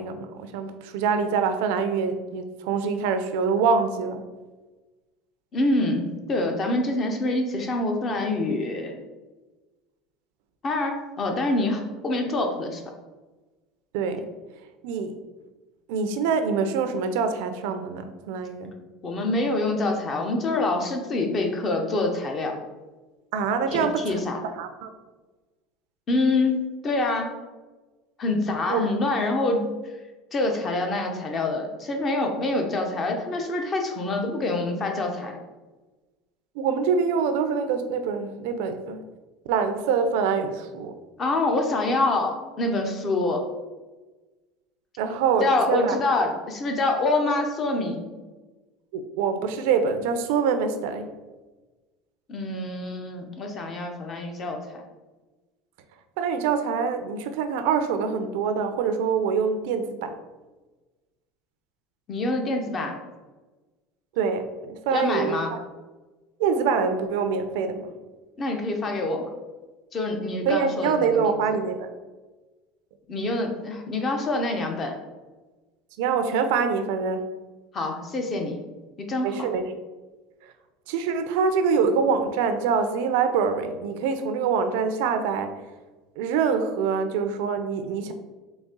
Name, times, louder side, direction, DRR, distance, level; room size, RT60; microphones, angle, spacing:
voice 1, 0.0-4.2 13.9-14.3 14.8-15.1 15.9-18.7 23.3-24.2 24.6-24.9 28.7-28.8 36.6-39.0 39.5-41.0 45.0-46.0 48.9-51.1 56.2-60.1 64.2-65.6 66.4-67.9 70.5-71.9 76.0-77.3 79.2-79.6 80.9-85.5 86.2-88.1, right 5 dB, 75° right, 8 dB, 0.4 m, -25 dB
voice 2, 5.5-9.0 10.6-12.8 19.0-22.6 23.7-24.4 26.1-27.3 28.2-29.7 30.3-35.4 41.2-43.4 45.4-48.0 52.3-54.8 62.1-63.0 64.9-65.5 68.4-69.3 69.9-71.4 73.1-75.0 77.7-78.6 79.0-79.5, left 2 dB, 25° left, 3 dB, 0.6 m, -26 dB
4.0 x 3.2 x 3.7 m, 1.2 s
cardioid pair, 160°, 0 cm